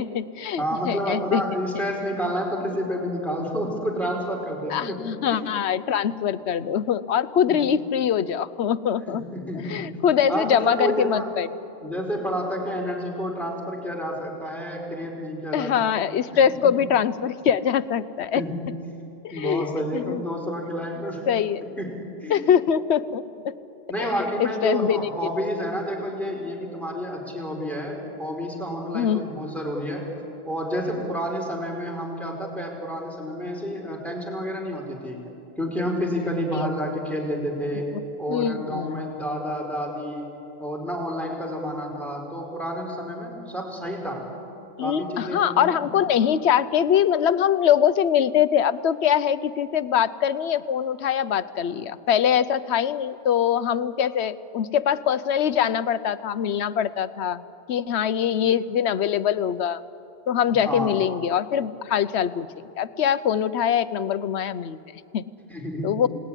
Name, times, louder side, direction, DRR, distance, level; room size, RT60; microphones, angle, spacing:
voice 1, 0.0-1.4 4.7-9.2 9.6-11.5 15.5-18.4 19.2-19.7 19.9-20.2 21.3-21.7 22.3-23.5 24.0-24.1 24.4-25.1 28.9-29.2 36.5-36.7 37.7-38.0 38.3-39.1 44.8-57.4 57.7-59.8 60.3-64.8 65.1-65.2 65.8-66.1, left 9 dB, 80° left, 15 dB, 1.0 m, -23 dB
voice 2, 0.6-5.0 5.3-5.4 7.5-7.6 9.1-9.9 10.3-11.3 11.8-15.9 16.5-16.9 18.3-18.6 19.3-21.2 21.6-22.4 23.9-30.1 30.4-35.2 35.6-37.9 38.2-40.2 40.6-44.3 44.8-45.9 60.7-61.0 65.5-66.1, equal, ahead, -1 dB, 4.5 m, -29 dB
29.0 x 19.0 x 10.0 m, 3.0 s
omnidirectional pair, 1.1 m